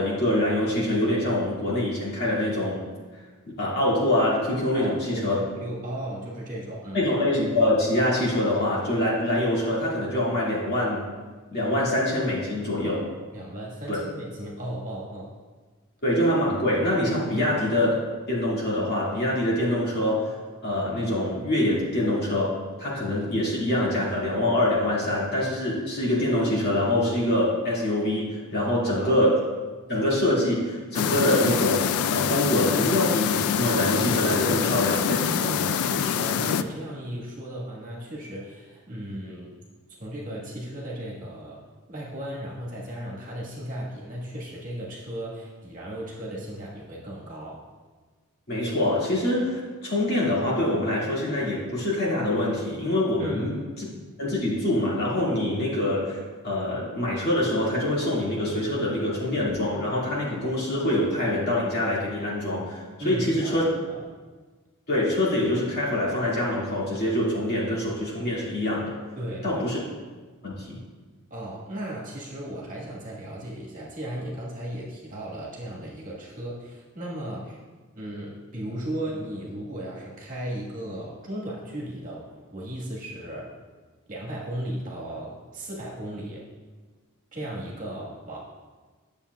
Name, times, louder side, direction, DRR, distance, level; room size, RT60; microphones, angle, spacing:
voice 1, 0.0-2.8 3.5-5.4 6.9-11.1 11.5-13.1 13.9-14.0 16.0-17.9 18.3-20.3 20.6-29.4 29.9-35.2 35.5-35.7 48.5-53.6 54.2-63.7 64.9-69.0 69.4-69.8 70.4-70.8, left 1 dB, 45° left, -6 dB, 2.1 m, -25 dB
voice 2, 4.8-7.0 13.3-15.3 17.3-17.5 28.9-29.2 34.5-34.9 35.2-39.5 40.0-41.6 41.9-47.6 53.2-53.5 63.0-63.6 63.9-64.0 69.2-69.6 71.3-77.6 77.9-83.5 84.1-86.5 87.3-88.4, right 1 dB, 40° right, -5 dB, 1.5 m, -36 dB
sound 1, 30.9-36.6, left 8 dB, 75° left, 0.3 m, -25 dB
10.0 x 7.1 x 2.3 m, 1.4 s
head